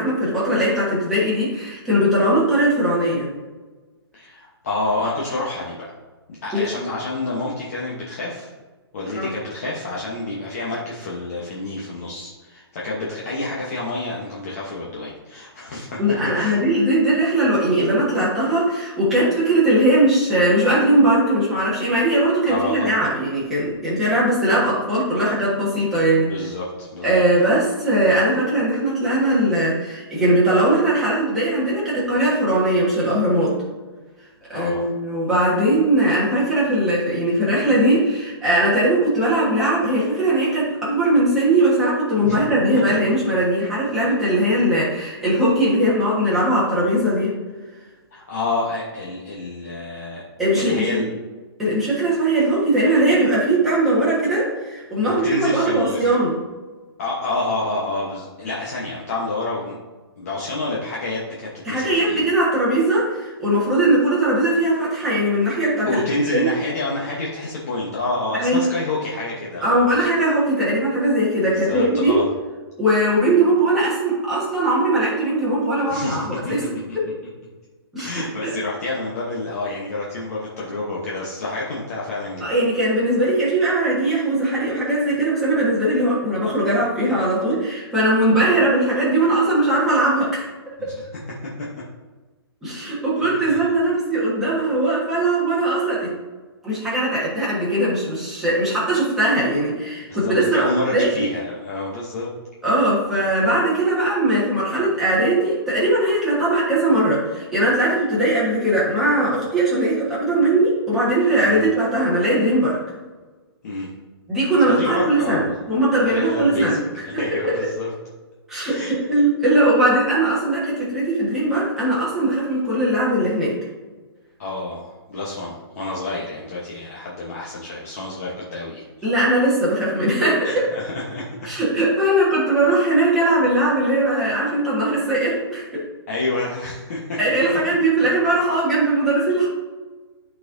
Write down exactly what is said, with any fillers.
في الفترة اللي هي بتاعة ابتدائي دي كانوا بيطلعوا له القرية الفرعونية. آه، أنا كنتش باروحها دي بقى، ع عشان عشان مامتي كانت بتخاف، والدتي آه. كانت بتخاف عشان بيبقى فيها مركب في ال في النيل في النُص، فكانت بتخ أي حاجة فيها مَيّة كانوا بيخافوا يودوهاني. لأ أنا أنا دي دي دي الرحلة الو يعني اللي أنا طلعتها، وكانت فكرة اللي هي مش مش بقى دريم بارك مش ما أعرفش إيه، مع إن هي برضه كان فيها آه. لعب يعني كان كان فيها لعب بس لعب أطفال كلها حاجات بسيطة يعني. بالضبط، بالضبط. آآ بس أنا فاكرة إن إحنا طلعنا ال كانوا بيطلعونا إحنا الرحلات الابتدائية عندنا كانت القرية الفرعونية مش الأهرامات. آآ آه. وبعدين أنا فاكرة في ال يعني في الرحلة دي أنا تقريبًا كنت بالعب لعب هي الفكرة إن هي كانت أكبر من سني بس أنا كنت منبهرة بيها بقى اللي هي مش بلدية، عارف لعبة اللي هي ال الهوكي اللي هي بنقعد نلعبها على الترابيزة دي؟ آه، أ ال ال آآ مش اللي مش هي ال ال مش فاكرة اسمها هي الهوكي تقريبًا اللي هي بيبقى في بتاعة مدورة كده وبنقعد نشوطها وبتنزل في بقى ال في بعصيان. آه، آه، آه، آه، آه، بالض لأ ثانية بتاع مدوّرة وبن بعصيان والّا بحاجة يد كده حاجة بتتمسك يد كده على الترابيزة، والمفروض إن كل ترابيزة فيها فتحة يعني من الناحية بتاعة وتنزل التاني الناحية دي أو الناحية دي بتتحسب point آه، آه، اسمها أيوه. sky hockey حاجة كده آه. آه، ولا حاجة هوكي تقريبًا حاجة زي كده، كانت هي بالضبط دي آه. و وبينج بونج وأنا أصلًا أصلًا عمري ما لعبت بينج بونج ولا باعرف ألعبه أساسًا. بس رُحتيها من باب ال آه، يعني جربتيه من باب التجربة وكده، بس حاجات ممتعة فعلًا آه، جدًا. يعني كان بالنسبة لي كان في بقى مراجيح وزحاليق وحاجات زي كده، بس أنا بالنسبة لي اللي هو أنا باخرج ألعب فيها على طول، فأنا منبهرة بالحاجات دي وأنا أصلًا مش عارفة ألعبها. وكنت ظانة نفسي قدامها واقفة ألعب وأنا أصلًا مش حاجة أنا اتعلمتها قبل كده، مش مش مش حتى شُفتها يعني، كنت بالضبط، أنتِ لسه أول في مرّة ابتدائي. تشوفيها، آه بالضبط. آه، فبعد كده بقى أمّا في مرحلة إعدادي تقريبًا هي طلعتها بقى كذا مرّة، يعني أنا طلعت في ابتدائي قبل كده مع أختي عشان هي كانت أكبر مني، وبعدين في إعدادي طلعتها أنا اللي هي دريم بارك. إمم. دي كنا دريم بنطلعها بارك كل سنة، آه، هُم كانوا اللي هي بيعملوها كل سنة. الbasic أيوه بالضبط. ال اللي هو وبعدين أنا أصلًا بقى كانت فكرتي في دريم بارك أنا أصلًا باخاف من كل اللعب اللي هناك. آه، plus one وأنا صغير يعني دلوقتي إلى حدٍ ما أحسن شوية، بس وأنا صغير كنت أوي. لأ، أنا لسه باخاف منها. فأنا كنت باروح هناك ألعب اللعب اللي هي بقى عارف أنت النهر السائر؟ أيوه. أ الحاجات دي في الآخر بقى أروح أقعد جنب المدرسين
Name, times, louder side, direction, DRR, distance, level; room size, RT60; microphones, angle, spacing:
voice 1, 0.0-3.3 6.5-6.7 9.1-9.3 16.0-26.3 27.0-33.6 34.5-47.4 50.4-51.0 51.6-56.3 61.6-66.5 68.4-68.7 69.6-72.2 72.8-77.0 77.9-78.5 82.4-90.5 92.6-96.1 96.6-100.7 100.9-101.3 102.6-112.8 114.3-116.8 117.5-117.6 118.5-123.5 129.0-130.7 131.5-135.8 137.2-139.5, right 1 dB, ahead, -10 dB, 1.4 m, -20 dB
voice 2, 4.1-5.8 6.3-8.5 8.9-16.0 16.3-16.6 22.4-22.9 26.3-27.2 34.5-34.9 42.2-42.4 48.1-50.2 50.6-51.1 55.0-56.2 57.0-59.7 60.2-62.2 65.8-70.1 71.5-72.3 75.9-76.5 78.0-82.5 87.0-87.2 90.8-91.1 91.4-91.5 93.2-93.7 100.1-102.3 111.4-111.6 113.6-113.9 114.6-115.5 116.1-116.8 117.0-117.9 118.6-118.9 124.4-128.8 130.4-131.2 136.1-137.2, left 2 dB, 35° left, -5 dB, 1.0 m, -28 dB
12.5 x 4.2 x 2.6 m, 1.3 s
hypercardioid pair, 180°, 13 cm